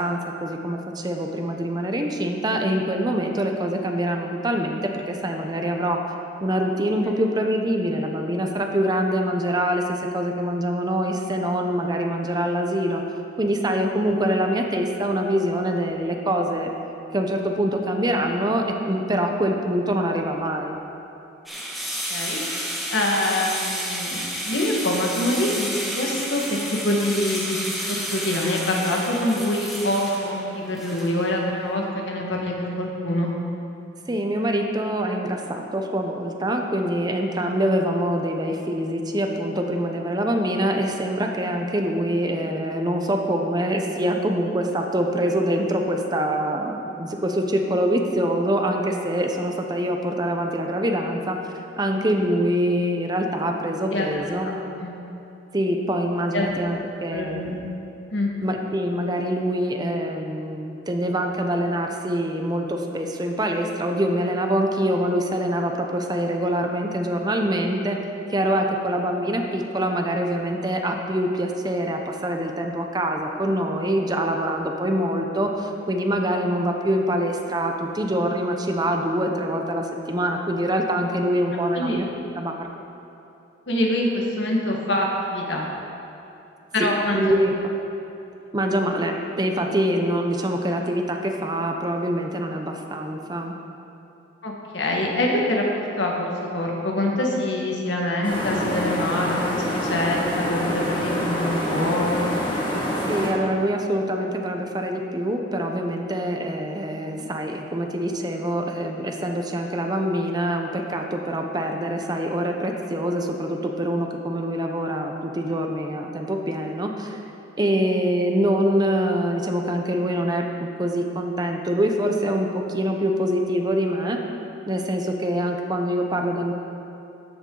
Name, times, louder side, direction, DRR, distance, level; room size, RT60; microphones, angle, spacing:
voice 1, 0.0-6.0 6.4-13.0 13.4-16.7 17.1-20.8 34.1-51.4 51.8-54.5 55.5-57.4 58.4-68.0 68.3-82.1 82.3-82.7 86.8-86.9 87.1-87.5 88.5-93.5 103.1-117.2 117.6-124.2 124.7-126.5, equal, 20° right, 3 dB, 0.7 m, -24 dB
sound 1, 21.5-31.4, equal, ahead, 1.2 m, -31 dB
voice 2, 22.1-33.3 53.9-54.5 54.8-54.9 56.3-56.5 57.1-57.6 58.1-58.3 81.7-82.0 83.7-85.7 86.7-87.4 94.4-102.2, left 1 dB, 75° left, -1 dB, 1.6 m, -25 dB
sound 2, 98.2-103.3, equal, 25° left, 1.6 m, -26 dB
13.5 x 8.1 x 3.9 m, 2.9 s
head